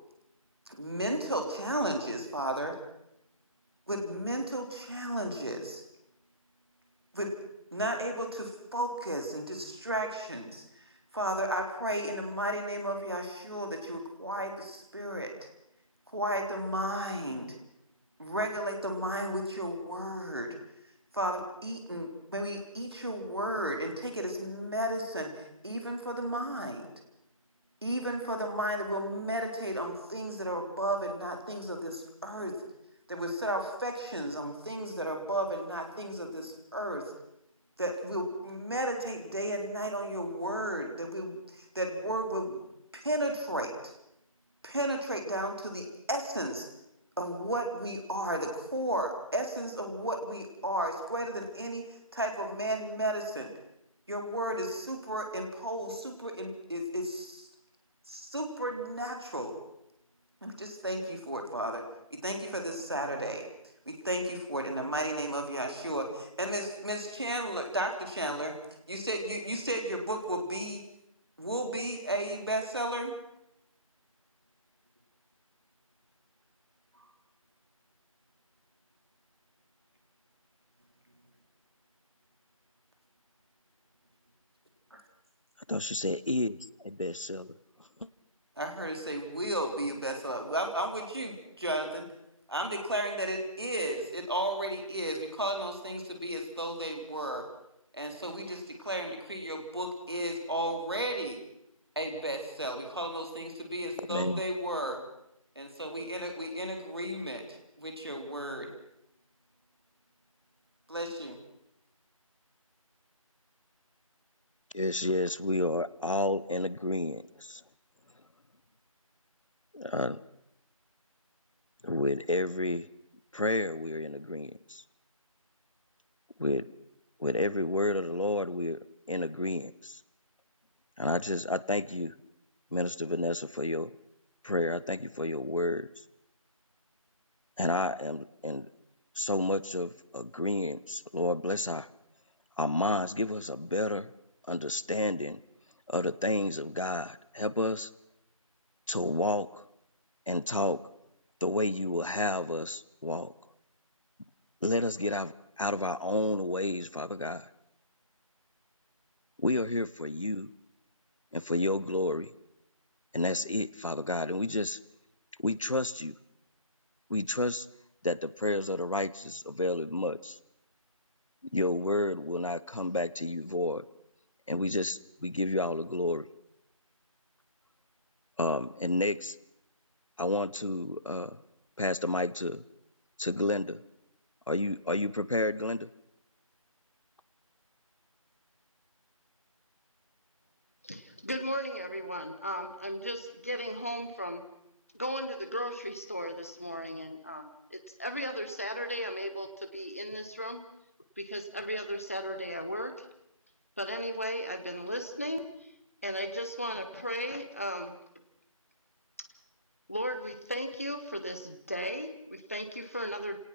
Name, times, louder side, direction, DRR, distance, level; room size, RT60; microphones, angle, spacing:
voice 1, 0.7-2.8 3.9-5.8 7.1-7.4 7.7-10.6 11.1-15.3 16.1-17.5 18.2-20.6 21.1-26.9 27.8-32.6 33.1-37.1 37.8-42.6 42.9-43.8 44.6-46.7 47.2-53.5 54.1-57.5 58.1-59.6 60.4-63.5 63.9-68.6 68.9-70.8 71.4-73.1 84.9-85.0 88.6-92.1 92.5-97.4 97.9-101.4 102.0-105.0 105.6-108.8 110.9-111.4, right 1 dB, 45° right, 4 dB, 3.7 m, -33 dB
voice 2, 85.7-87.6 104.1-104.4 114.7-117.6 119.7-120.2 121.8-122.9 123.3-124.5 126.4-126.6 127.2-128.8 129.1-130.0 131.0-132.1 132.7-133.9 134.4-135.9 137.6-138.7 139.2-141.9 142.6-144.1 144.5-145.4 145.9-147.9 148.9-149.6 150.3-150.8 151.4-153.3 154.6-157.5 159.4-160.5 161.3-162.3 163.1-164.8 165.4-166.1 167.1-167.7 168.0-170.4 171.5-173.8 174.5-176.3 178.4-179.4 180.2-181.4 181.8-182.6 183.2-183.8 184.5-185.9, left 2 dB, 60° left, 18 dB, 0.9 m, -30 dB
voice 3, 190.8-194.4 194.9-200.6 201.2-203.0 203.8-205.7 206.0-207.9 209.9-213.4, equal, 25° left, 7 dB, 1.3 m, -36 dB
28.5 x 18.5 x 5.9 m, 0.79 s
figure-of-eight pair, 175°, 18 cm